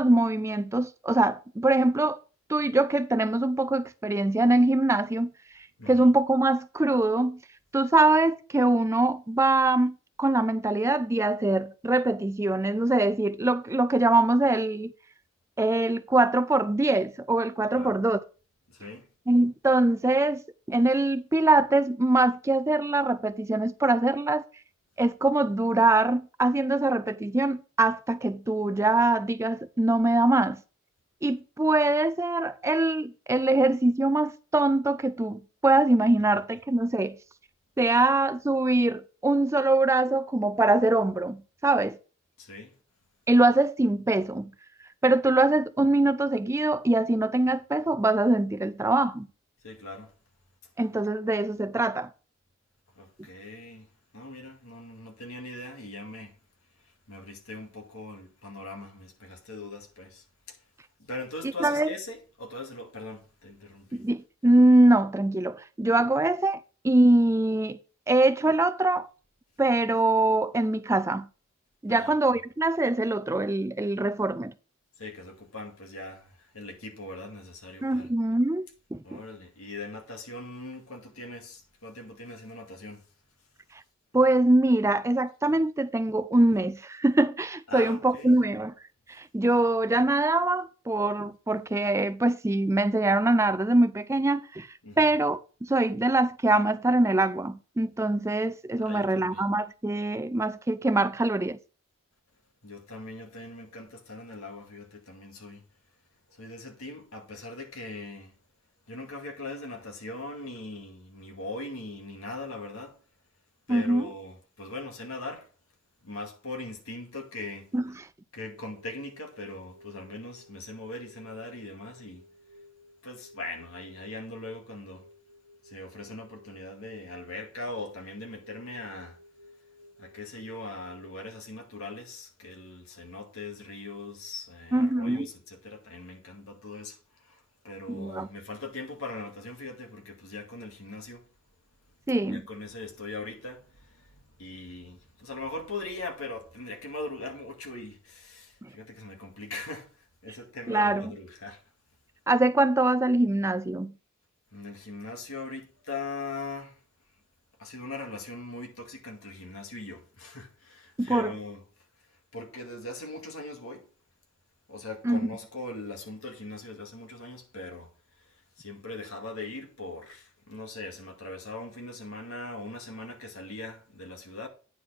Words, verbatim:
movimientos, o sea, por ejemplo, tú y yo que tenemos un poco de experiencia en el gimnasio, que es un Ujú. poco más crudo, tú sabes que uno va con la mentalidad de hacer repeticiones, no sé, decir lo, lo que llamamos el, el cuatro por diez o el cuatro por Claro. dos. Sí. Entonces, en el Pilates, más que hacer las repeticiones por hacerlas, es como durar haciendo esa repetición hasta que tú ya digas, no me da más. Y puede ser el, el ejercicio más tonto que tú puedas imaginarte, que no sé, sea subir un solo brazo como para hacer hombro, ¿sabes? Sí. Y lo haces sin peso, pero tú lo haces un minuto seguido y así no tengas peso, vas a sentir el trabajo. Sí, claro. Entonces de eso se trata. Ok. No, mira, no, no no tenía ni idea y ya me, me abriste un poco el panorama, me despejaste dudas, pues. Pero entonces Y tú haces sabes, ese o tú haces el... Perdón, te interrumpí. Di- no, tranquilo, yo hago ese y he hecho el otro, pero en mi casa. Ya Ah, cuando voy a clase es el otro, el, el reformer. sí, que se ocupan pues ya el equipo, ¿verdad? Necesario para... Ujú. Órale. ¿Y de natación cuánto tienes? ¿Cuánto tiempo tienes haciendo natación? Pues mira, exactamente tengo un mes. Soy Ah, un ok, poco ok. nueva. Yo ya nadaba por, porque pues sí, me enseñaron a nadar desde muy pequeña, Ujú. pero soy de las que ama estar en el agua. Entonces eso Ah, me yo relaja también. más que, más que quemar calorías. Yo también, yo también me encanta estar en el agua, fíjate, también soy, soy de ese team, a pesar de que yo nunca fui a clases de natación, ni, ni voy, ni, ni nada, la verdad. Ujú. Pero, pues bueno, sé nadar, más por instinto que, que con técnica, pero pues al menos me sé mover y sé nadar y demás. Y pues bueno, ahí, ahí ando luego cuando se ofrece una oportunidad de alberca o también de meterme a, a qué sé yo, a lugares así naturales, que el cenotes, ríos, eh, Ujú. arroyos, etcétera. También me encanta todo eso. Pero Guau. me falta tiempo para la natación, fíjate, porque pues ya con el gimnasio, ya Sí, con ese estoy ahorita. Y pues a lo mejor podría, pero tendría que madrugar mucho y fíjate que se me complica ese tema de claro. madrugar. ¿Hace cuánto vas al gimnasio? En el gimnasio ahorita ha sido una relación muy tóxica entre el gimnasio y yo. Por, Pero porque desde hace muchos años voy. O sea, ujú. conozco el asunto del gimnasio desde hace muchos años, pero siempre dejaba de ir por, no sé, se me atravesaba un fin de semana o una semana que salía de la ciudad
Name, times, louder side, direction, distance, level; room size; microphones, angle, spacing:
voice 1, 0.0-2.2 2.5-5.3 5.9-7.4 7.7-14.9 15.6-18.2 19.3-20.4 20.7-24.4 25.0-30.6 31.2-37.2 37.8-42.0 43.3-44.5 45.0-49.3 50.8-52.1 61.6-61.9 63.9-67.8 68.1-69.1 69.6-71.3 71.8-74.5 77.8-79.2 84.1-88.7 89.2-94.7 95.0-101.6 113.7-114.1 117.7-117.8 134.7-135.3 137.9-138.3 142.1-142.4 150.3-150.4 150.7-151.1 152.3-153.9 161.0-161.3 165.1-165.3, right 2 dB, 15° right, 0.4 m, -23 dB
voice 2, 5.8-6.1 17.7-18.0 18.7-19.1 42.4-42.7 49.6-50.1 52.9-56.4 56.8-60.6 61.0-64.0 71.9-72.4 75.0-78.1 79.0-83.0 87.7-88.3 94.8-95.1 98.8-99.5 102.6-105.6 106.3-108.3 108.9-113.0 113.7-115.5 116.0-117.7 118.3-122.3 123.0-125.1 125.6-129.2 130.0-141.3 142.3-150.0 150.2-151.6 154.5-156.8 157.6-161.6 162.3-163.9 164.7-167.9 168.2-174.5, left 2 dB, 85° left, 2.1 m, -40 dB
digital flame, 118.4-131.1, left 1 dB, 65° left, 3.0 m, -55 dB
9.4 x 4.4 x 5.7 m
head